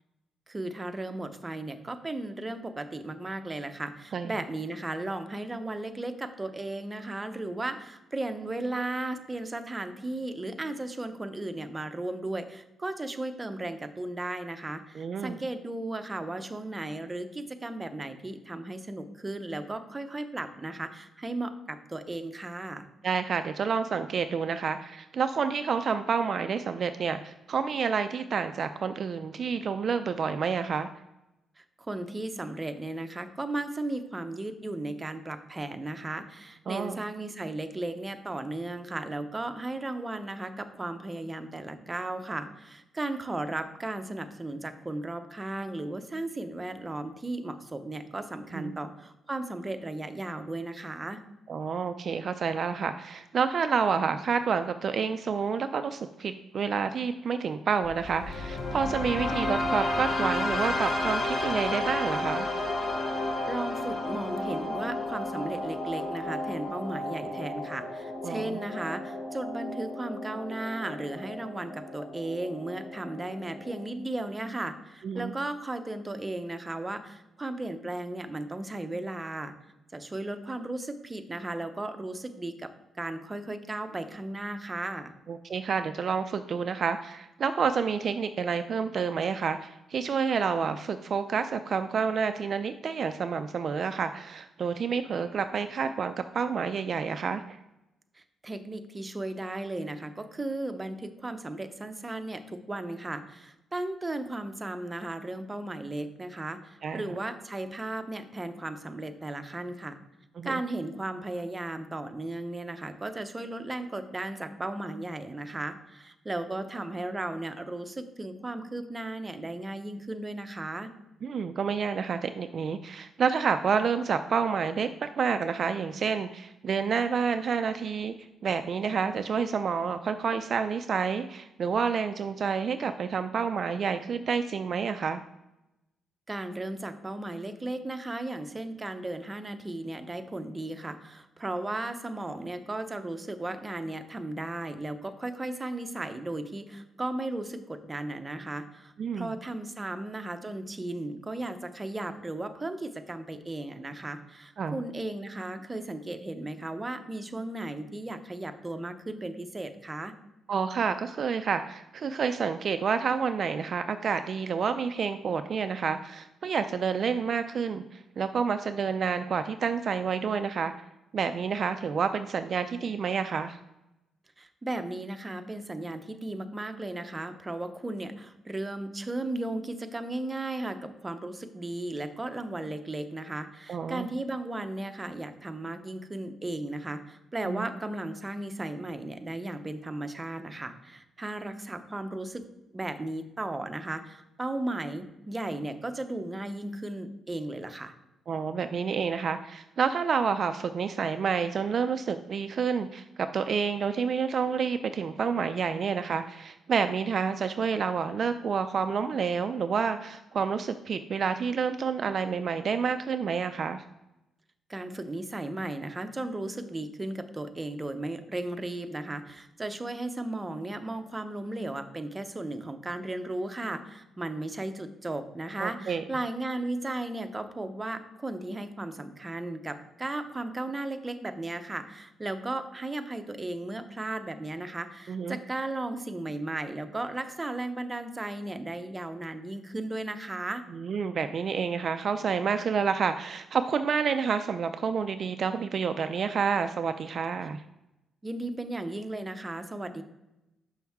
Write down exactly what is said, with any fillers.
คือถ้าเริ่มหมดไฟเนี่ยก็เป็นเรื่องปกติมากๆเลยแหละค่ะใช่ค่ะแบบนี้นะคะลองให้รางวัลเล็กๆกับตัวเองนะคะหรือว่าเปลี่ยนเวลาเปลี่ยนสถานที่หรืออาจจะชวนคนอื่นเนี่ยมาร่วมด้วยก็จะช่วยเติมแรงกระตุ้นได้นะคะอืม สังเกตดูอะค่ะว่าช่วงไหนหรือกิจกรรมแบบไหนที่ทำให้สนุกขึ้นแล้วก็ค่อยๆปรับนะคะให้เหมาะกับตัวเองค่ะ ได้ค่ะเดี๋ยวจะลองสังเกตดูนะคะแล้วคนที่เขาทำเป้าหมายได้สำเร็จเนี่ยเขามีอะไรที่ต่างจากคนอื่นที่ล้มเลิกบ่อยๆไหมอะคะคนที่สำเร็จเนี่ยนะคะก็มักจะมีความยืดหยุ่นในการปรับแผนนะคะอ๋อเน้นสร้างนิสัยเล็กๆเนี่ยต่อเนื่องค่ะแล้วก็ให้รางวัลนะคะกับความพยายามแต่ละก้าวค่ะการขอรับการสนับสนุนจากคนรอบข้างหรือว่าสร้างสิ่งแวดล้อมที่เหมาะสมเนี่ยก็สำคัญต่ออืมความสำเร็จระยะยาวด้วยนะคะ อ๋อโอเคเข้าใจแล้วล่ะค่ะแล้วถ้าเราอะค่ะคาดหวังกับตัวเองสูงแล้วก็รู้สึกผิดเวลาที่ไม่ถึงเป้าอะนะคะพอจะมีวิธีลดความคาดหวังหรือว่าปรับความคิดยังไงได้บ้างเหรอคะลองฝึกมองเห็นว่าความสำเร็จเล็กๆนะคะแทนเป้าหมายใหญ่แทนค่ะอ๋อเช่นนะคะจดบันทึกความก้าวหน้าหรือให้รางวัลกับตัวเองเมื่อทำได้แม้เพียงนิดเดียวเนี่ยค่ะอือฮึ แล้วก็คอยเตือนตัวเองนะคะว่าความเปลี่ยนแปลงเนี่ยมันต้องใช้เวลาจะช่วยลดความรู้สึกผิดนะคะแล้วก็รู้สึกดีกับการค่อยๆก้าวไปข้างหน้าค่ะ โอเคค่ะเดี๋ยวจะลองฝึกดูนะคะแล้วพอจะมีเทคนิคอะไรเพิ่มเติมไหมอะคะที่ช่วยให้เราอะฝึกโฟกัสกับความก้าวหน้าทีละนิดได้อย่างสม่ำเสมออะค่ะโดยที่ไม่เผลอกลับไปคาดหวังกับเป้าหมายใหญ่ๆอะคะเทคนิคที่ช่วยได้เลยนะคะก็คือบันทึกความสำเร็จสั้นๆเนี่ยทุกวันค่ะตั้งเตือนความจำนะคะเรื่องเป้าหมายเล็กนะคะหรือว่าได้ค่ะใช้ภาพเนี่ยแทนความสำเร็จแต่ละขั้นค่ะอือฮึการเห็นความพยายามต่อเนื่องเนี่ยนะคะก็จะช่วยลดแรงกดดันจากเป้าหมายใหญ่นะคะแล้วก็ทำให้เราเนี่ยรู้สึกถึงความคืบหน้าเนี่ยได้ง่ายยิ่งขึ้นด้วยนะคะ อืมก็ไม่ยากนะคะเทคนิคนี้แล้วถ้าหากว่าเริ่มจากเป้าหมายเล็กมากๆนะคะอย่างเช่นเดินหน้าบ้านห้านาทีแบบนี้นะคะจะช่วยให้สมองอะค่อยๆสร้างนิสัยหรือว่าแรงจูงใจให้กลับไปทำเป้าหมายใหญ่ขึ้นได้จริงไหมอะคะการเริ่มจากเป้าหมายเล็กๆนะคะอย่างเช่นการเดินห้านาทีเนี่ยได้ผลดีค่ะเพราะว่าสมองเนี่ยก็จะรู้สึกว่างานเนี้ยทำได้แล้วก็ค่อยๆสร้างนิสัยโดยที่ก็ไม่รู้สึกกดดันอะนะคะอืม พอทำซ้ำนะคะจนชินก็อยากจะขยับหรือว่าเพิ่มกิจกรรมไปเองอะนะคะคุณค่ะเองนะคะเคยสังเกตเห็นไหมคะว่ามีช่วงไหนที่อยากขยับตัวมากขึ้นเป็นพิเศษคะ อ๋อค่ะก็เคยค่ะคือเคยสังเกตว่าถ้าวันไหนนะคะอากาศดีหรือว่ามีเพลงโปรดเนี่ยนะคะก็อยากจะเดินเล่นมากขึ้นแล้วก็มักจะเดินนานกว่าที่ตั้งใจไว้ด้วยนะคะแบบนี้นะคะถือว่าเป็นสัญญาณที่ดีไหมอะคะแบบนี้นะคะเป็นสัญญาณที่ดีมากๆเลยนะคะเพราะว่าคุณเนี่ยเริ่มเชื่อมโยงกิจกรรมง่ายๆค่ะกับความรู้สึกดีและก็รางวัลเล็กๆนะคะอ๋อการที่บางวันเนี่ยค่ะอยากทำมากยิ่งขึ้นเองนะคะแปลอืว่ากำมลังสร้างนิสัยใหม่เนี่ยได้อย่างเป็นธรรมชาตินะคะถ้ารักษาความรู้สึกแบบนี้ต่อนะคะเป้าหมายใหญ่เนี่ยก็จะดูง่ายยิ่งขึ้นเองเลยล่ะค่ะ อ๋อแบบนี้นี่เองนะคะแล้วถ้าเราอะค่ะฝึกนิสัยใหม่จนเริ่มรู้สึกดีขึ้นกับตัวเองโดยที่ไม่ต้องรีบไปถึงเป้าหมายใหญ่เนี่ยนะคะแบบนี้นะคะจะช่วยเราอะเลิกกลัวความล้มเหลวหรือว่าความรู้สึกผิดเวลาที่เริ่มต้นอะไรใหม่ๆได้มากขึ้นไหมอะคะ การฝึกนิสัยใหม่นะคะจนรู้สึกดีขึ้นกับตัวเองโดยไม่เร่งรีบนะคะจะช่วยให้สมองเนี่ยมองความล้มเหลวอ่ะเป็นแค่ส่วนหนึ่งของการเรียนรู้ค่ะมันไม่ใช่จุดจบนะคะโอเคหลายงานวิจัยเนี่ยก็พบว่าคนที่ให้ความสำคัญกับก้าวความก้าวหน้าเล็กๆแบบเนี้ยค่ะแล้วก็ให้อภัยตัวเองเมื่อพลาดแบบเนี้ยนะคะอือฮึจะกล้าลองสิ่งใหม่ๆแล้วก็รักษาแรงบันดาลใจเนี่ยได้ยาวนานยิ่งขึ้นด้วยนะคะ อืมแบบนี้นี่เองนะคะเข้าใจมากขึ้นแล้วล่ะค่ะขอบคุณมากเลยนะคะสำหรับข้อมูลดีๆแล้วก็มีประโยชน์แบบนี้ค่ะสวัสดีค่ะยินดีเป็นอย่างยิ่งเลยนะคะสวัสดี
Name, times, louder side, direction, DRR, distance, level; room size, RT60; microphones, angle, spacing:
voice 1, 0.5-22.9 31.6-51.2 63.5-79.5 79.9-85.1 98.1-110.0 110.4-120.9 136.3-160.1 174.4-192.4 192.7-197.9 214.7-240.6 248.2-250.0, right 2 dB, 20° right, 8 dB, 0.7 m, -35 dB
voice 2, 15.0-15.4 23.0-30.9 36.7-37.0 48.5-48.7 51.5-62.5 68.2-68.6 75.0-75.3 85.3-97.6 106.8-107.0 110.4-110.6 121.2-128.1 128.4-135.2 149.0-149.3 154.6-154.8 160.5-170.7 171.1-173.6 183.7-184.1 187.4-187.6 198.3-213.8 225.6-226.0 235.1-235.4 240.7-247.6, right 6 dB, 50° right, 9 dB, 0.3 m, -29 dB
sound 1, 57.8-73.8, left 2 dB, 50° left, 2.3 m, -32 dB
6.2 x 5.8 x 3.5 m, 0.93 s
cardioid pair, 100°, 0 cm